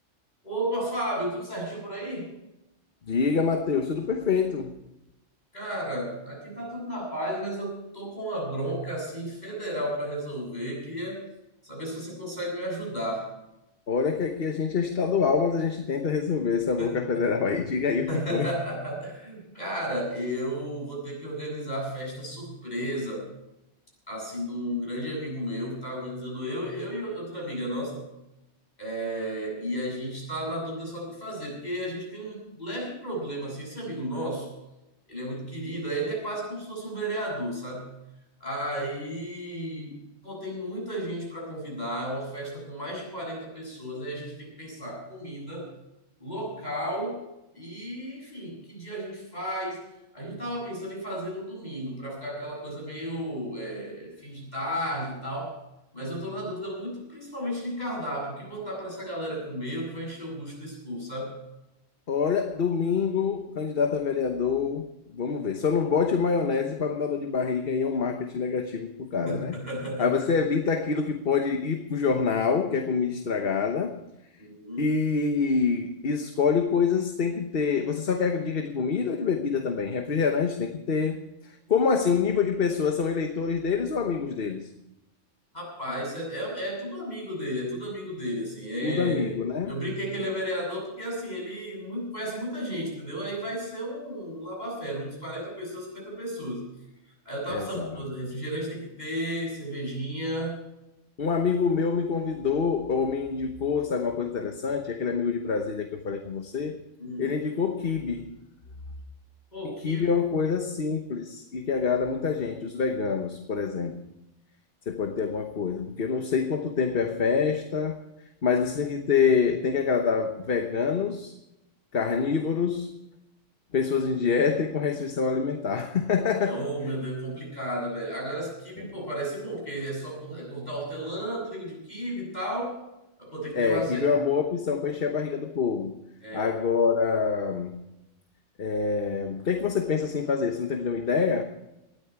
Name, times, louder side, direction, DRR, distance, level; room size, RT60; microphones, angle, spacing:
voice 1, 0.4-2.3 5.5-11.2 11.6-13.3 16.8-17.2 18.1-23.3 24.1-28.0 28.8-34.5 35.1-37.9 38.4-40.0 40.2-45.7 46.2-47.2 47.5-49.8 50.1-55.6 55.9-61.4 69.3-70.1 74.4-74.8 85.5-89.3 89.7-96.6 97.3-100.6 107.0-107.3 109.5-110.2 126.4-132.8 133.2-134.2 136.2-136.6, equal, 35° left, -2 dB, 7.5 m, -33 dB
voice 2, 3.1-4.7 13.9-18.5 62.1-64.9 65.1-69.6 70.0-74.0 74.8-84.7 88.8-89.8 97.5-97.9 101.2-106.8 107.2-108.3 109.6-114.0 114.9-118.0 118.4-121.3 121.9-122.9 123.7-126.6 128.8-128.9 133.5-136.0 136.3-137.9 138.6-141.4, left 5 dB, 50° left, 6 dB, 1.2 m, -26 dB
19.0 x 13.5 x 4.7 m, 0.92 s
omnidirectional pair, 1.3 m